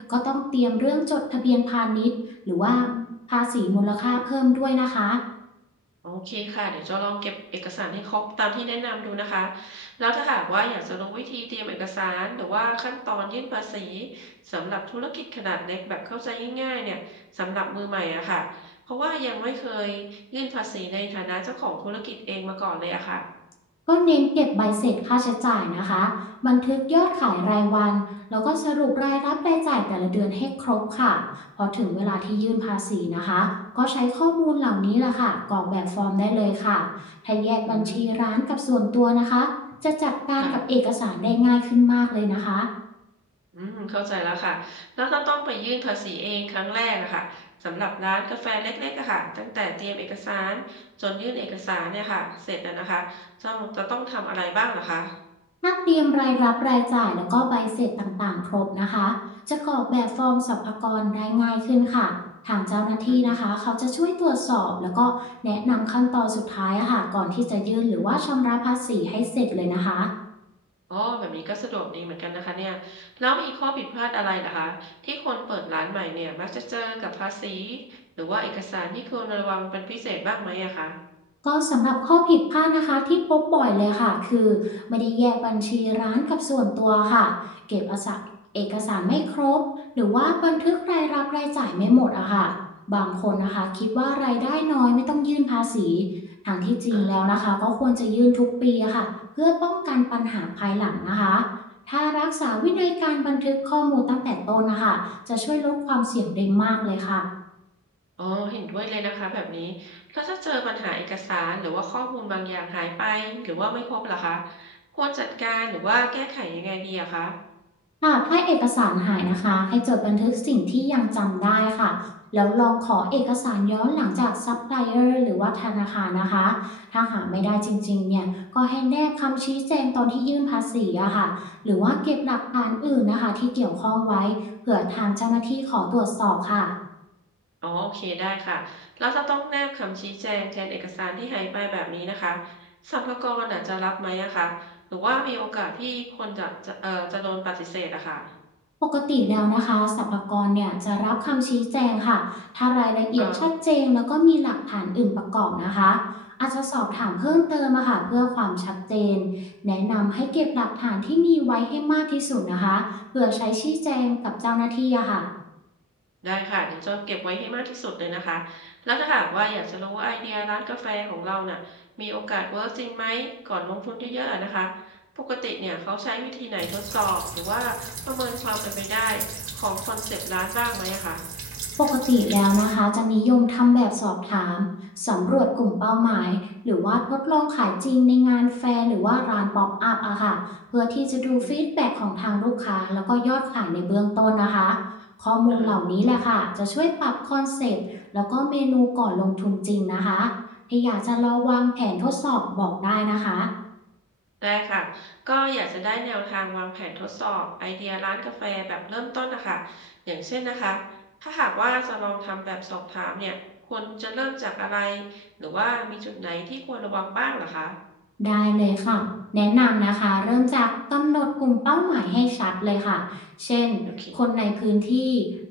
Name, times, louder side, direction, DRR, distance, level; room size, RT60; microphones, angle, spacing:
voice 1, 0.1-2.1 2.5-3.0 3.3-5.2 23.9-33.5 33.7-39.5 39.8-42.7 55.6-59.1 59.5-62.1 62.4-70.1 81.4-87.3 87.7-88.2 88.5-89.6 90.0-92.5 92.9-96.1 96.4-99.1 99.4-101.4 101.9-107.2 118.0-121.9 122.3-134.3 134.7-136.7 148.8-156.0 156.4-165.3 181.8-184.7 185.0-190.4 190.7-194.8 195.2-200.3 200.7-203.5 218.2-219.1 219.3-223.8 224.1-225.3, left 2 dB, 25° left, 0 dB, 1.6 m, -22 dB
voice 2, 6.0-7.3 7.6-23.3 37.6-38.1 40.3-40.5 43.5-55.1 63.1-63.3 68.0-68.1 70.9-81.0 90.5-90.7 96.9-97.2 108.2-117.3 127.2-127.6 137.6-148.3 153.2-153.5 156.8-157.1 166.2-179.2 179.6-181.3 191.2-191.5 195.5-195.8 204.4-210.8 211.2-213.3 213.7-217.8 223.8-224.1, right 2 dB, 60° right, 0 dB, 1.6 m, -28 dB
sound 1, 176.6-182.7, right 6 dB, 75° right, 1.7 m, -35 dB
14.0 x 5.2 x 3.2 m, 0.87 s
head